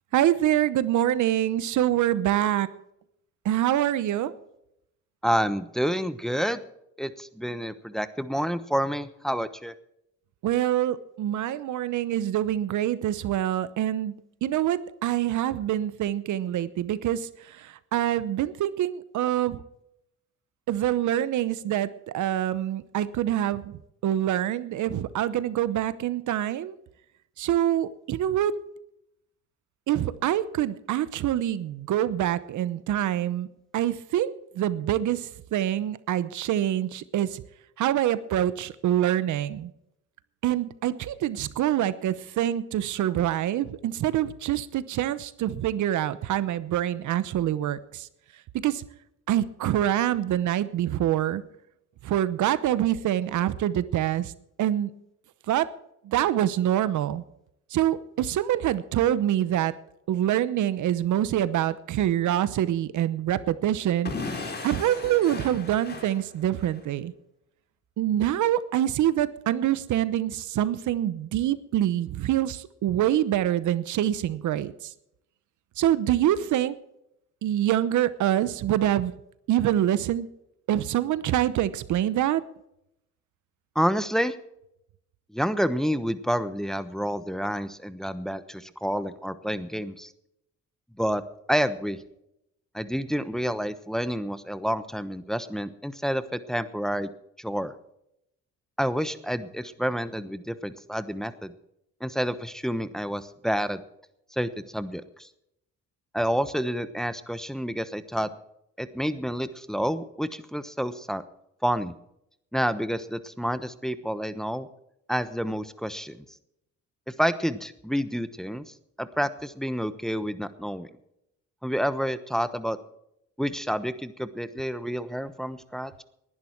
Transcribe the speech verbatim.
Hi there, good morning. So we're back. How are you? I'm doing good. It's been a productive morning for me. How about you? Well, my morning is doing great as well. And you know what? I have been thinking lately because I've been thinking of the learnings that um, I could have learned if I'm going to go back in time. So, you know what? If I could actually go back in time, I think the biggest thing I'd change is how I approach learning. And I treated school like a thing to survive instead of just a chance to figure out how my brain actually works. Because I crammed the night before, forgot everything after the test, and thought that was normal. So if someone had told me that learning is mostly about curiosity and repetition, I probably would have done things differently. Now I see that understanding something deeply feels way better than chasing grades. So, do you think younger us would have even listened if someone tried to explain that? Honestly, younger me would probably have rolled their eyes and gone back to scrolling or playing games. But I agree. I didn't realize learning was a long term investment instead of a temporary chore. I wish I'd experimented with different study methods instead of assuming I was bad at certain subjects. I also didn't ask questions because I thought it made me look slow, which feels so su- funny. Now, because the smartest people I know ask the most questions. If I could redo things, I'd practice being okay with not knowing. Have you ever thought about which subject you'd completely relearn from scratch?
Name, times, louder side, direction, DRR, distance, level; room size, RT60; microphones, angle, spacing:
voice 1, 0.1-2.7 3.4-4.3 10.4-19.6 20.7-26.8 27.4-28.5 29.9-33.5 33.7-37.4 37.8-39.7 40.4-48.1 48.6-48.8 49.3-51.4 52.0-54.3 54.6-54.9 55.5-55.7 56.0-57.2 57.7-59.7 60.1-64.1 64.6-67.1 68.0-74.9 75.8-76.7 77.4-79.1 79.5-80.3 80.7-82.4, right 12 dB, 75° right, 16 dB, 0.9 m, -25 dB
voice 2, 5.2-6.6 7.0-9.7 83.7-84.3 85.3-90.1 91.0-91.2 91.5-92.0 92.7-97.1 97.4-97.7 98.8-101.5 102.0-103.8 104.3-105.3 106.1-108.3 108.8-111.2 111.6-111.9 112.5-114.7 115.1-116.2 117.1-120.9 121.6-122.8 123.4-126.0, equal, ahead, 12 dB, 1.1 m, -29 dB
Explosion / Shatter, 64.1-66.8, left 3 dB, 35° left, 4.1 m, -36 dB
19.5 x 11.0 x 4.6 m, 0.79 s
cardioid pair, 90°, 30 cm